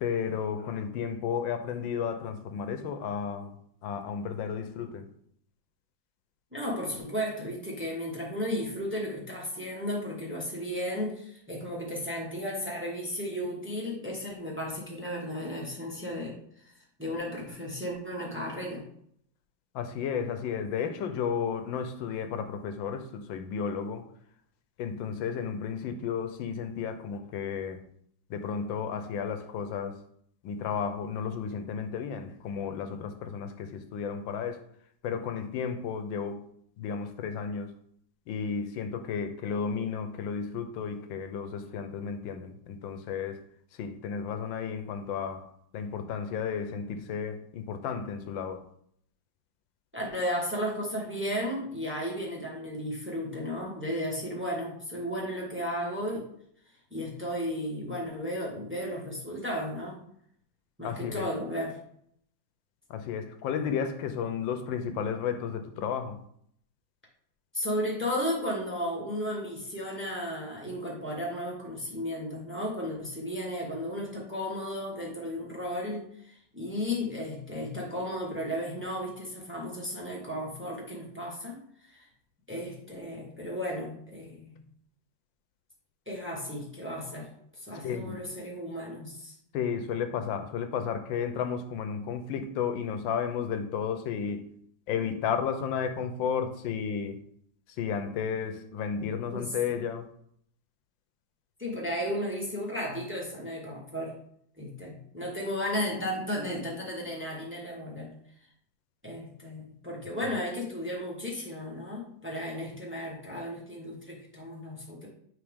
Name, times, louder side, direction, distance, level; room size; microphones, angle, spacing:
voice 1, 0.0-3.6 3.8-5.1 19.7-24.1 24.8-27.8 28.3-30.0 30.4-34.6 35.0-36.4 36.8-37.7 38.3-43.4 43.7-45.5 45.7-48.6 60.8-61.3 62.9-66.2 87.7-88.3 89.5-94.4 94.9-97.2 97.7-100.1, left 7 dB, 90° left, 1.4 m, -33 dB
voice 2, 6.5-16.4 17.0-18.8 49.9-56.3 56.9-60.0 60.8-61.8 67.5-81.6 81.9-82.1 82.5-84.6 86.1-87.3 87.6-89.3 99.3-99.8 101.6-104.2 104.6-108.1 109.0-115.1, equal, 5° right, 1.2 m, -34 dB
9.5 x 3.2 x 3.6 m
omnidirectional pair, 2.1 m